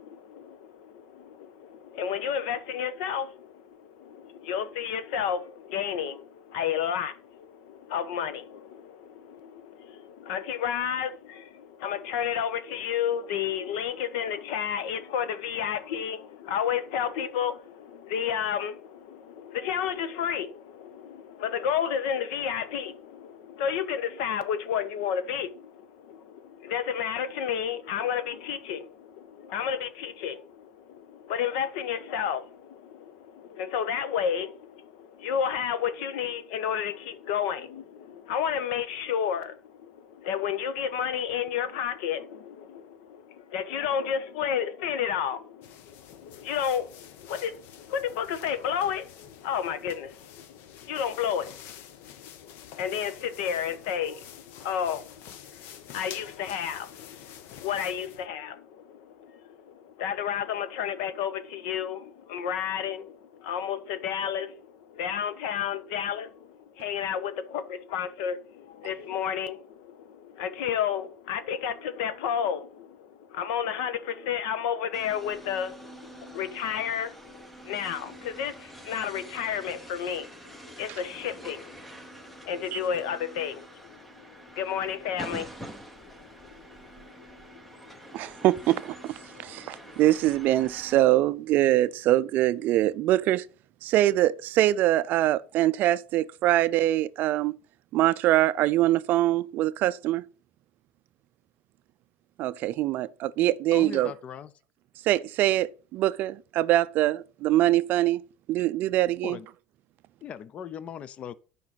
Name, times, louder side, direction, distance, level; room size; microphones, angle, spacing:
voice 1, 0.0-88.4 89.3-90.0, left 8 dB, 85° left, 1.2 m, -32 dB
sound 1, 45.6-58.3, left 10 dB, 55° left, 0.9 m, -49 dB
sound 2, 74.9-91.0, right 1 dB, ahead, 0.9 m, -46 dB
voice 2, 88.1-89.1 89.4-93.4 93.8-97.6 97.9-100.2 102.4-104.1 105.1-108.2 108.5-109.4, right 14 dB, 45° right, 0.4 m, -23 dB
voice 3, 103.7-104.5 109.2-109.5 110.2-111.3, left 8 dB, 30° left, 0.4 m, -38 dB
11.0 x 5.3 x 5.8 m
cardioid pair, 170°, 4 cm